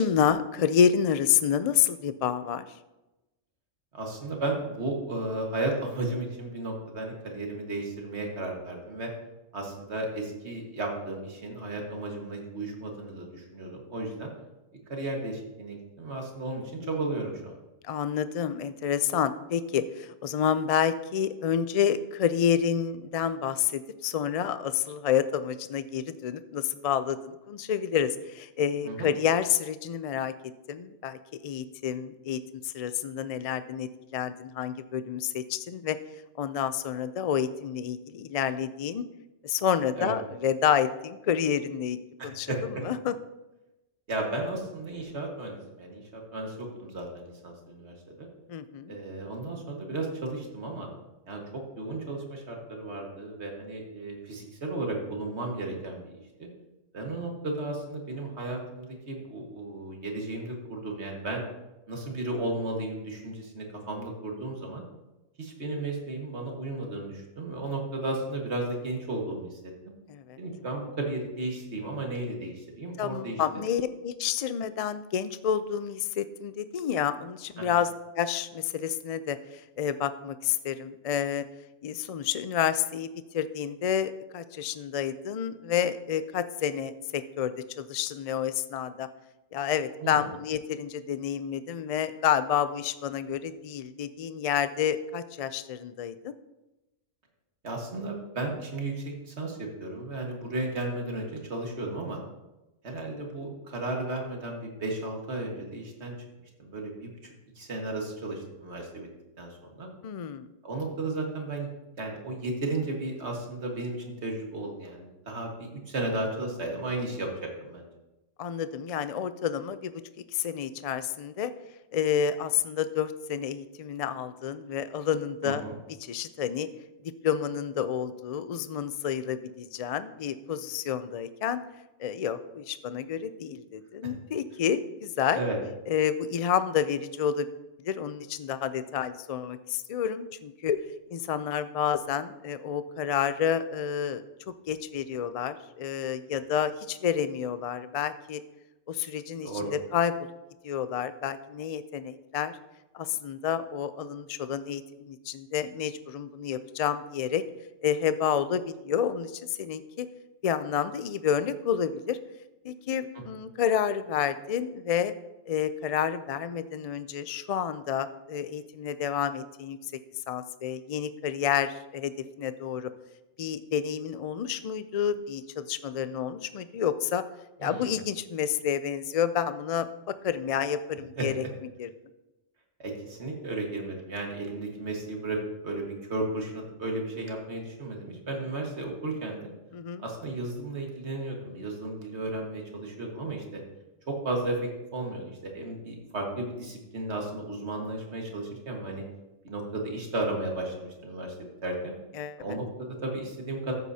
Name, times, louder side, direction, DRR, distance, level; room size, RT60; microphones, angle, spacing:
voice 1, 0.0-2.7 16.8-17.1 17.9-30.3 30.7-31.2 31.4-36.0 36.4-39.1 39.4-42.5 42.8-43.1 48.5-48.9 70.1-70.4 73.0-77.9 78.1-79.4 79.8-81.4 81.8-83.1 83.3-89.1 89.5-96.3 110.0-110.5 118.4-120.0 120.3-121.5 121.9-125.6 126.0-126.7 127.2-131.6 132.0-135.4 135.9-137.5 137.8-140.8 141.1-144.2 144.7-148.4 148.9-150.1 150.6-152.6 152.9-157.4 157.8-160.1 160.4-162.2 162.6-165.1 165.5-169.8 170.3-172.1 172.4-172.9 173.4-177.2 177.6-181.4 181.8-181.9 189.7-190.0 202.2-202.4, left 8 dB, 80° left, 12 dB, 0.3 m, -29 dB
voice 2, 3.9-9.1 9.5-14.3 14.9-17.6 28.8-29.1 40.0-40.2 42.2-42.8 44.1-48.3 48.9-50.9 51.3-56.5 56.9-61.4 61.9-64.8 65.4-69.7 70.4-73.6 77.6-77.7 90.0-90.3 97.6-102.2 102.8-106.1 106.6-107.1 107.6-109.1 109.4-109.5 109.8-109.9 110.6-111.7 112.0-117.9 125.4-125.8 135.3-135.6 149.4-149.7 163.1-163.2 177.6-177.9 181.2-181.3 182.8-185.4 185.6-189.5 190.0-193.6 194.1-199.0 199.4-201.9 202.4-203.7, right 2 dB, 60° right, 1 dB, 1.9 m, -34 dB
14.0 x 8.1 x 2.8 m, 1.0 s
omnidirectional pair, 1.3 m